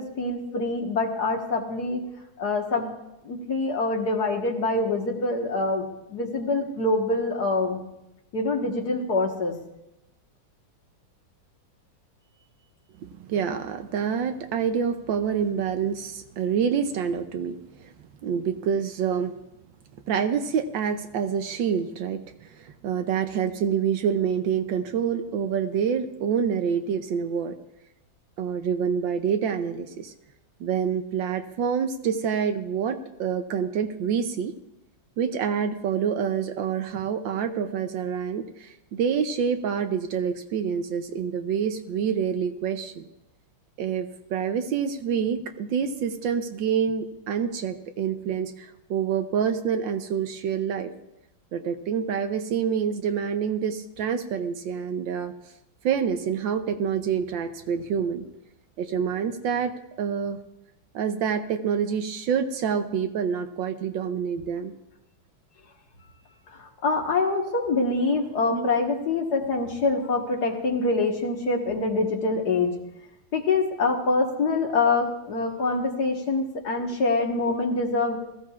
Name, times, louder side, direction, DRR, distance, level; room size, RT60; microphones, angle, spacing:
voice 1, 0.0-2.0 2.4-2.9 3.2-7.8 8.3-9.6 66.5-72.7 73.3-78.2, left 3 dB, 55° left, 2 dB, 1.9 m, -25 dB
voice 2, 13.0-17.6 17.8-17.9 18.2-19.3 20.1-27.6 28.4-30.1 30.6-34.5 35.2-43.1 43.8-50.9 51.5-55.3 55.8-58.3 58.8-59.7 60.0-60.4 60.9-64.7 68.5-68.7, right 7 dB, 70° right, 8 dB, 1.4 m, -27 dB
21.0 x 14.5 x 2.4 m, 0.90 s
omnidirectional pair, 2.2 m